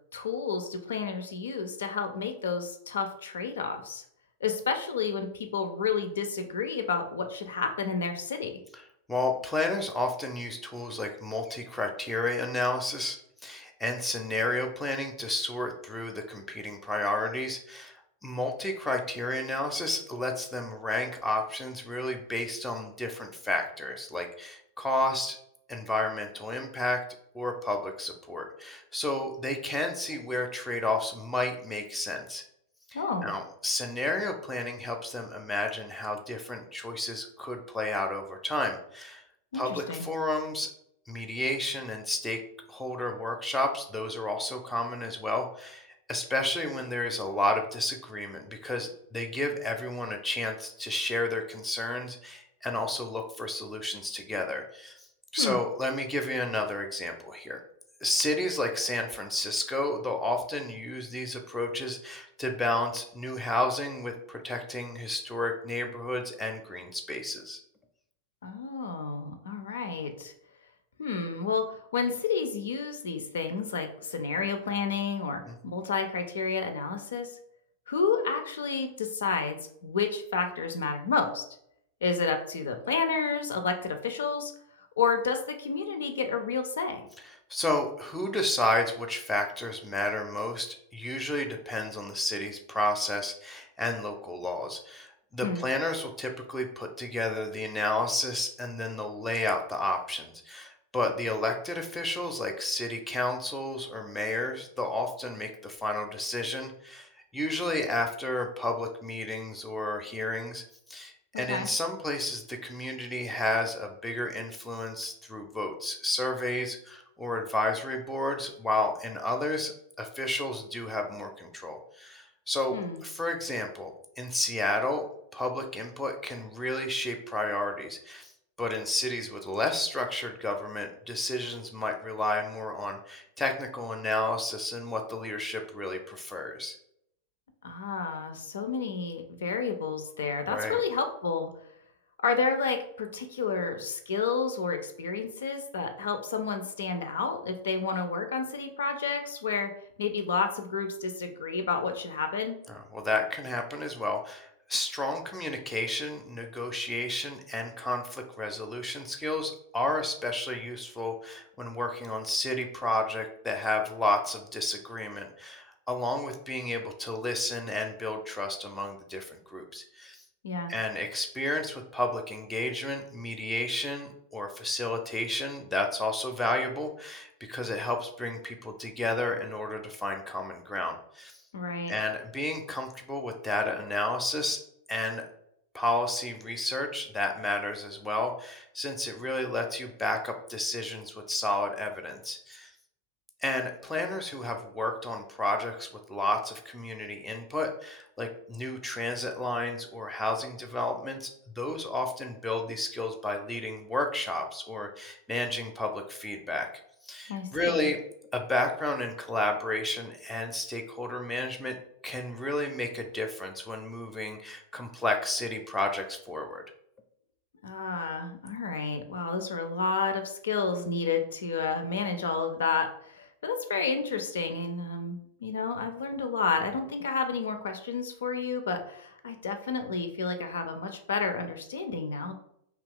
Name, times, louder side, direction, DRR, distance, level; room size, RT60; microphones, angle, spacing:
voice 1, 0.1-4.0 4.4-8.6 32.9-33.3 39.5-40.1 55.4-55.6 68.4-70.3 71.0-77.3 77.9-81.4 82.0-84.5 85.0-87.1 95.4-95.6 111.3-111.7 122.7-123.0 137.6-141.5 142.2-149.7 150.0-152.6 170.4-170.7 181.5-181.9 207.3-207.9 217.6-232.3, left 5 dB, 65° left, 8 dB, 0.4 m, -30 dB
voice 2, 9.1-25.4 25.7-27.0 27.3-32.4 32.9-39.2 39.5-40.7 41.1-42.4 42.7-55.0 55.3-57.6 58.0-67.6 75.5-75.6 87.5-110.6 110.9-119.7 120.0-125.1 125.3-128.3 128.6-136.7 140.5-140.8 152.7-170.2 170.7-181.3 181.9-184.6 184.9-185.3 185.7-192.7 193.4-201.3 201.6-206.7 207.0-208.0 208.3-211.8 212.0-216.6, left 2 dB, 10° left, 3 dB, 0.5 m, -32 dB
2.8 x 2.4 x 3.6 m, 0.72 s
figure-of-eight pair, 90°, 0 cm